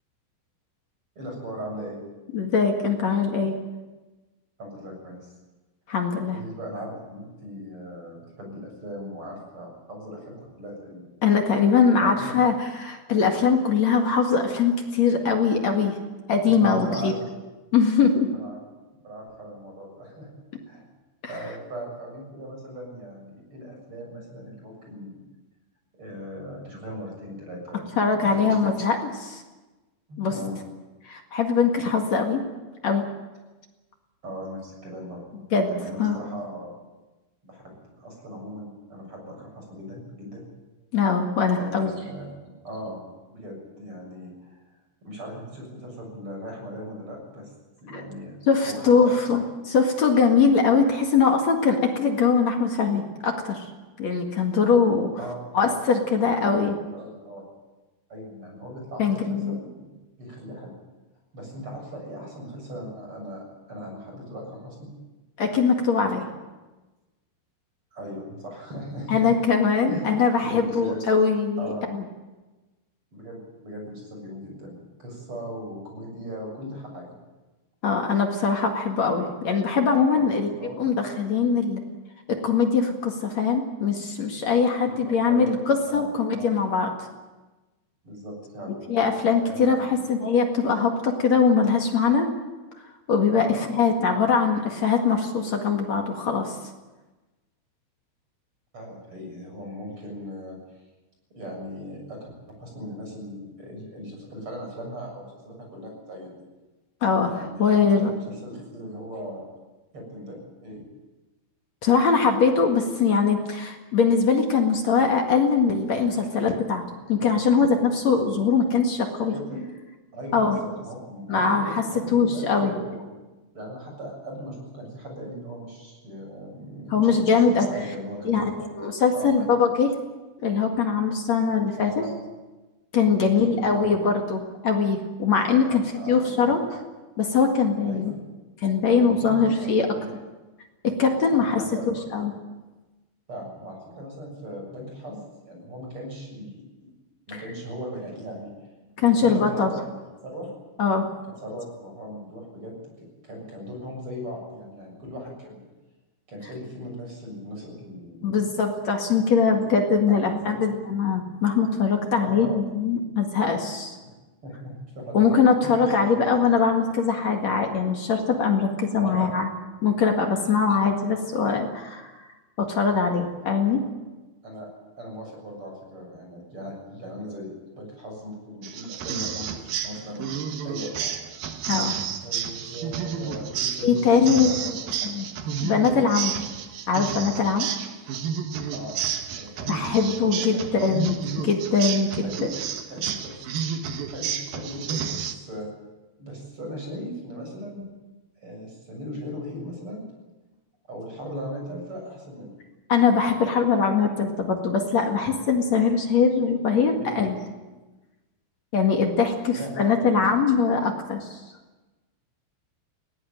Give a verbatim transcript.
ايه الاخبار؟ عامله ايه؟ ازيك انت عامل ايه؟ الحمد لله كويس. الحمد لله. قولي لي بقى، انا عارف ان انت آه، بتحبي الافلام وعارفه حافظه الافلام كلها تقريبا. انا تقريبا عارفة الافلام كلها وحافظة افلام كتير قوي قوي، قديمة اه، ما انا عارف. وجديدة. ما انا عارف ما انا عارف انا الموضوع ده. ف- ف- فقولي لي كده مثلا، يعني ايه الافلام مثلا اللي ممكن آه، تشوفيها مرتين ثلاثه اتفرج ما عليها وما تزهقش؟ ازهقش. بص، قولي. بحب بنك الحظ قوي قوي. اه، نفس الكلام برضه. بجد يعني انا اه. الصراحه بحب اصلا عموما، انا بحب اكرم حسني جدا جدا. اه وانا قوي. اه. آه، بجد يعني. مش عارف انت شفت مسلسل رايح مدام ولا لا، بس يعني هو شفته حتى ف... شفته جميل قوي، تحس ان هو اصلا كان اكل الجو من احمد فهمي اكتر، يعني كان دوره اه مؤثر كده قوي. ايوه اه اه ايوه، يعني هو بيطلع كان اصلا جميل. مسلسل بيخليه حلو. بس انت عارفه ايه احسن مسلسل انا انا انا انا حبيته لاكرم حسني؟ اكيد مكتوب عليه. ايوه صح. انا كمان انا بحبه يعني قوي اه، قوي. بجد بجد مسلسل جميل جدا، قصه وكوميديا وكل حاجه. اه انا بصراحة بحبه قوي، يعني بحب عموما اللي بيبقوا وبصراحه مدخلين ال... الكوميديا في القصة، فاهم؟ مش مش اي حد بالظبط بيعمل ايوه قصة اه وكوميديا اه، مع بعض. بالظبط فعلا. في افلام كتيرة آه بحس ان هي بتبقى هابطة كده وملهاش معنى، وبيبقى اه افيهات عبارة عن افيهات مرصوصة جنب بعض وخلاص. فعلا حقيقي، هو ممكن آه، يعني اكرم حسني من الناس ال- ال- اللي اللي فعلا افلامها او مسلسلاتها كلها بتتعجب دي. اه. يعني حتى المسلسل الأخير اللي هو كابتن ده إيه. بصراحة أنا حبيته، بس يعني بالنسبة لي كان مستواه أقل من باقي المسلسلات بتاعته، يمكن عشان هو ذات نفسه ظهوره ما كانش قوي. ظهوره أيوه اه بالظبط، ما هو ما هو ما ده ما هو حسيتوش ده اللي قوي. عجبني. يعني أنا حتى قبل ما أشوفه كان في حد قال لي إن هو مش هو مش مش مش جامد أوي. أحسن حاجة، إن هو يعني خفيف. أه مسلسل أيوه بابا جه اللي هو كان عامله السنة اللي فاتت بالظبط. كان كان جميل جميل قوي جدا. برضو قوي، ومع إن كان فيه ضيوف أه شرف، بس هو كان باين، أيوه، كان باين وظاهر لا فيه أكتر. الكابتن. الكابتن ما بالظبط حتى حسيتوش قوي. فعلا. وعلى فكرة مثلا في بنك الحظ، يعني هو ما كانش ما كانش هو يعني يعني كانش غير ان هو البطل. كان ثروت. اه كان ثروت وعمر ممدوح بجد، ك- كان كان دورهم زي بعض، يعني يعني كل واحد كان كان شارك الفيلم بنفس ال... بنفس ال... بالظبط، عشان كده بجد من بتاع الافلام اللي المسلسل. انا مهما اتفرجت عليه اه ما ازهقش. فعلا. وممكن اتفرج عليه بقى وانا بعمل كذا حاجه عادي، يعني مش شرط ابقى مركزه اه معاه. ممكن ابقى بسمعه عادي بس و- واتفرج عليه، فاهمني؟ انا انا موافق برضه على فكره، يعني يعني يعني انا زي بنك الحظ ممكن من الافلام اللي انا ممكن اشوفها مثلا في اي وقت. اه. طيب آه، قولي لي في كده تاني مثلا برضه. بنات العم. عارف بنات العم؟ اه عارف طبعا. بحبه جدا جدا جدا. حلو حلو حلو حلو جدا، بس بس انا شايف ان مثلا آه، سمير وشهير وبهير مثلا، او الحرب العالميه الثالثه احسن منه. انا بحب الحرب العالميه التالتة برضو، بس لا بحس ان سمير وشهير وبهير اقل، يعني الضحك في لا لا بنات العم اكتر.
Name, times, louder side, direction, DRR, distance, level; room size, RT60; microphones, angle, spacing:
voice 1, 1.2-2.0 4.6-5.3 6.3-11.1 12.0-12.3 16.6-17.3 18.3-18.6 19.0-20.3 20.7-20.8 21.3-25.2 25.9-28.7 30.1-30.6 34.2-35.3 35.6-36.7 37.4-40.4 41.5-43.0 43.3-44.6 45.0-47.5 47.8-48.3 48.6-49.1 55.2-55.4 55.7-55.8 56.9-57.4 58.1-59.8 60.2-60.7 61.3-63.4 63.7-64.9 67.9-69.2 69.9-71.0 71.6-71.9 73.1-77.1 80.1-80.8 84.9-85.5 85.9-86.5 88.0-88.8 89.4-90.0 93.3-93.7 94.1-94.3 98.7-100.6 101.3-106.4 107.2-109.5 109.9-110.8 119.3-119.6 120.1-123.1 123.5-127.1 127.7-128.5 129.1-129.3 131.8-132.2 133.1-133.9 135.6-136.6 137.8-138.2 139.2-140.1 141.3-141.8 143.3-146.6 147.3-148.7 149.1-150.5 151.4-155.7 156.3-158.4 159.5-159.7 160.1-160.6 162.2-162.6 164.0-164.1 164.4-165.2 165.6-165.7 166.1-166.3 169.0-169.4 174.4-174.7 175.0-181.1 182.2-184.7 185.0-185.1 185.9-186.1 188.7-189.0 189.4-189.8 190.1-190.7 192.2-192.6 192.9-193.4 194.1-195.7 196.2-197.9 198.4-200.0 200.9-202.5 207.0-207.2 209.5-209.7 210.0-210.1, equal, 25° right, 1 dB, 7.6 m, -38 dB
voice 2, 2.3-3.6 5.9-6.4 11.2-16.0 16.3-17.1 17.7-18.3 28.0-29.4 30.2-30.3 31.1-32.4 32.8-33.0 35.5-35.7 36.0-36.2 40.9-41.9 48.5-53.7 54.0-55.1 55.5-56.8 59.0-59.6 65.4-66.3 69.1-72.0 77.8-80.5 80.8-81.8 82.3-86.9 88.7-92.3 93.1-96.6 107.0-107.3 107.6-108.1 111.8-116.8 117.1-119.3 120.3-120.6 121.3-122.7 126.9-127.7 128.2-128.5 128.8-129.9 130.4-132.1 132.9-136.6 137.2-138.1 138.6-139.9 140.8-142.3 149.0-149.7 150.8-151.1 158.2-164.0 165.1-169.5 169.8-172.1 172.6-173.8 181.7-182.0 183.8-184.5 185.1-185.3 185.6-186.3 186.9-187.7 189.7-192.2 202.9-207.4 208.7-211.4, left 5 dB, 50° left, 2 dB, 2.3 m, -22 dB
sound 1, 178.6-195.4, right 8 dB, 65° right, 2.5 m, -31 dB
20.5 x 18.0 x 8.9 m, 1.2 s
omnidirectional pair, 5.6 m